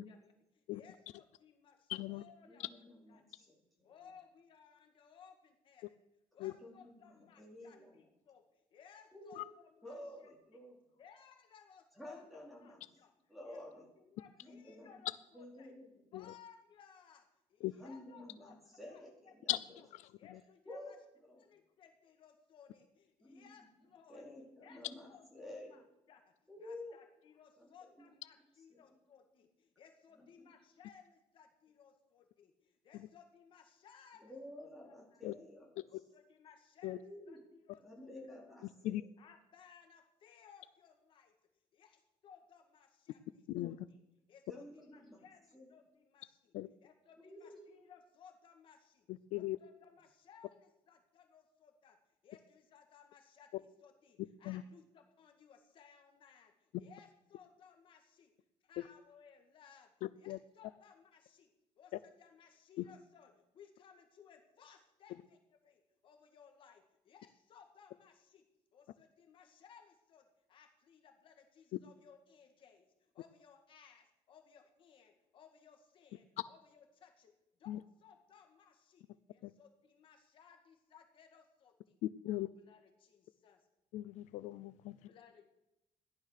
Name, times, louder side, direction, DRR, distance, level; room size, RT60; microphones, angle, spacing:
voice 1, 0.0-2.6 3.1-3.5 3.8-6.1 6.3-10.6 10.9-13.1 13.5-15.7 16.1-19.4 19.8-19.9 20.2-21.0 21.4-24.3 24.6-24.8 25.1-25.8 26.1-35.2 35.9-38.1 39.2-41.3 41.7-44.0 44.3-46.5 46.8-49.1 49.3-58.3 58.6-59.9 60.2-61.5 61.8-68.4 68.7-77.3 77.6-82.0 82.3-83.7 85.0-85.5, left 7 dB, 45° left, 4 dB, 1.8 m, -62 dB
voice 2, 1.9-2.2 6.4-6.5 9.4-9.5 16.1-16.2 17.6-17.7 19.5-19.6 35.2-35.3 36.8-37.0 38.8-39.0 43.5-43.8 46.5-46.7 49.1-49.6 54.5-54.6 60.3-60.4 62.8-62.9 77.7-77.8 79.4-79.5 82.0-82.5 83.9-85.0, left 16 dB, 80° left, 16 dB, 0.5 m, -38 dB
voice 3, 2.5-3.9 6.4-7.9 9.1-9.4 9.8-10.8 11.9-12.8 13.3-13.9 14.4-14.9 15.3-15.9 17.8-19.5 20.7-20.9 21.3-21.4 23.2-23.5 24.1-25.8 26.5-27.0 27.6-27.7 28.0-28.1 30.2-30.3 34.3-35.7 36.9-37.4 37.8-38.9 44.5-45.2 45.5-45.7 47.2-47.6, left 1 dB, ahead, -4 dB, 4.3 m, -51 dB
14.5 x 11.0 x 6.6 m, 0.89 s
cardioid pair, 170°, 12 cm